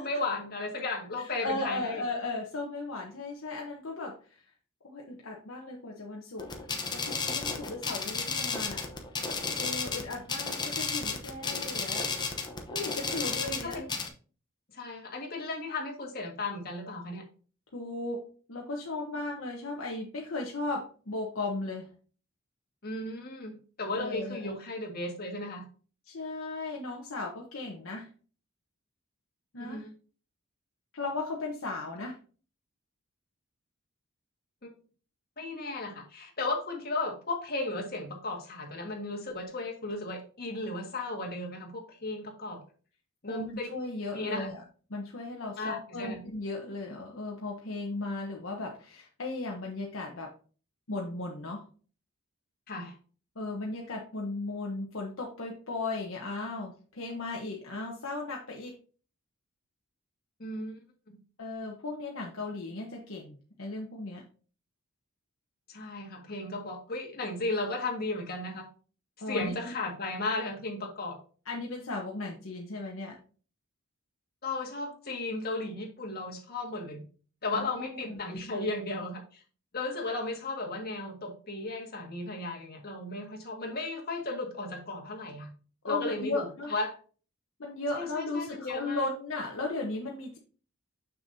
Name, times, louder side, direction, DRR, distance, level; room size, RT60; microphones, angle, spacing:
voice 1, 0.0-2.0 13.2-13.9 14.7-17.2 22.8-25.7 29.6-29.9 35.4-42.6 43.2-43.7 44.1-44.5 45.6-46.2 52.7-53.0 60.4-60.8 61.1-61.2 65.7-68.7 69.3-71.2 74.4-77.0 77.4-79.4 79.7-85.5 85.9-86.4 86.7-87.0 88.0-89.1, left 2 dB, 45° left, 0 dB, 1.8 m, -35 dB
voice 2, 1.2-4.4 4.8-6.5 6.9-8.9 9.6-12.1 12.7-13.8 17.7-21.9 23.9-24.6 26.1-28.1 29.5-29.9 30.9-32.2 43.3-44.6 44.9-50.3 50.9-51.7 53.4-58.8 61.4-64.2 69.2-69.8 71.5-73.2 77.5-78.6 85.8-86.7 87.6-90.4, left 2 dB, 65° left, -1 dB, 1.0 m, -36 dB
sound 1, 6.4-14.1, left 4 dB, 20° left, 0.9 m, -33 dB
7.1 x 6.4 x 2.7 m, 0.39 s
head